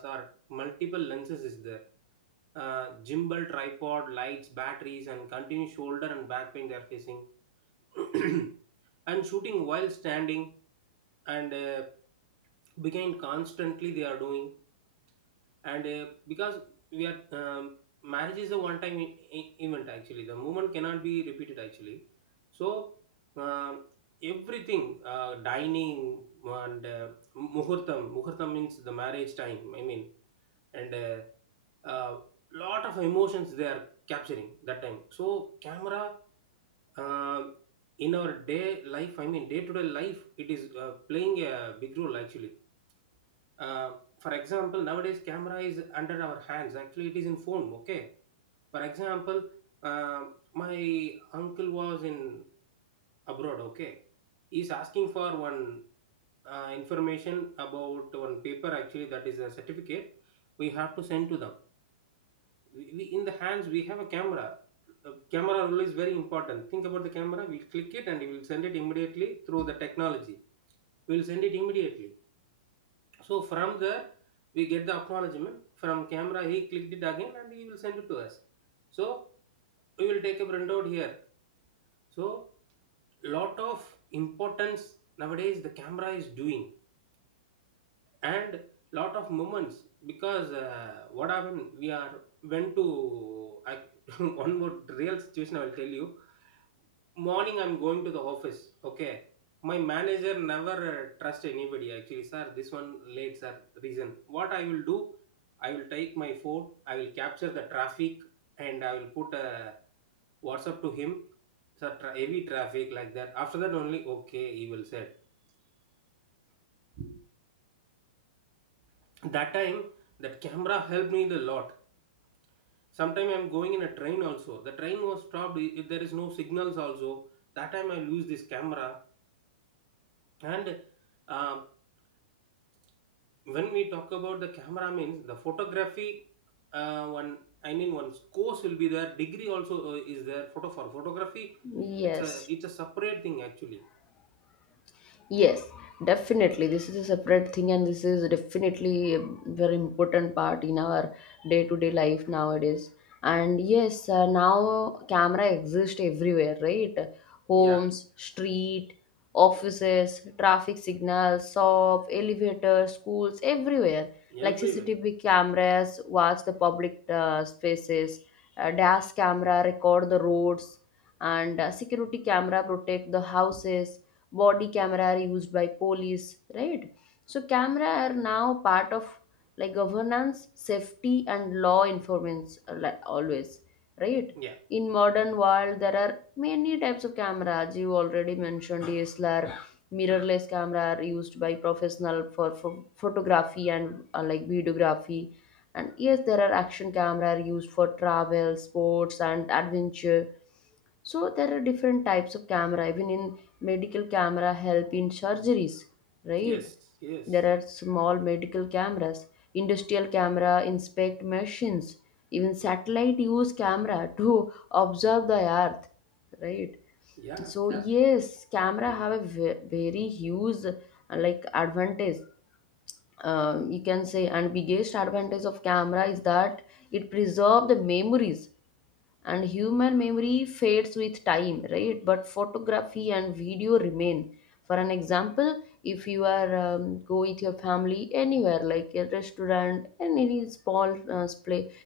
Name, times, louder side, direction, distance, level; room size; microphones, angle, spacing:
voice 1, 0.0-1.8 2.5-7.3 7.9-8.5 9.1-10.5 11.3-11.9 12.8-14.6 15.6-16.6 16.9-17.7 18.0-22.0 22.6-22.9 23.4-23.8 24.2-30.1 30.7-31.2 31.8-32.2 32.5-36.2 36.9-37.5 38.0-42.5 43.6-48.1 48.7-49.5 49.8-52.5 53.3-54.0 54.5-55.8 56.4-60.1 60.6-61.6 62.7-64.6 65.0-70.4 71.1-72.1 73.2-74.1 74.5-78.4 78.9-79.2 80.0-81.2 82.2-82.5 83.2-84.9 85.2-86.7 88.2-88.7 88.9-96.1 97.2-99.2 99.6-105.1 105.6-108.2 108.6-109.8 110.4-111.2 111.8-115.1 117.0-117.2 119.2-119.9 120.2-121.7 123.0-127.2 127.6-129.0 130.4-130.8 131.3-131.7 133.5-136.2 136.7-141.6 142.2-143.8 157.6-157.8 164.3-164.9 184.4-184.6 206.4-206.7 207.0-207.3 217.2-217.9 218.9-219.0, right 11 dB, 40° right, 0.9 m, -33 dB
voice 2, 141.7-142.4 145.3-152.9 153.2-157.1 157.5-158.9 159.3-164.1 164.4-168.2 168.6-170.7 171.2-173.9 174.3-176.9 177.3-179.1 179.6-180.4 180.7-183.5 184.0-184.3 184.7-195.3 195.7-200.3 201.0-203.4 203.6-205.8 206.2-206.6 207.3-209.2 209.5-211.9 212.3-215.7 216.4-216.7 217.4-220.8 221.1-222.2 223.2-226.6 226.9-228.4 229.2-234.3 234.7-235.6 235.8-241.7, left 7 dB, 20° left, 0.5 m, -26 dB
7.7 x 2.9 x 4.9 m
hypercardioid pair, 160°, 5 cm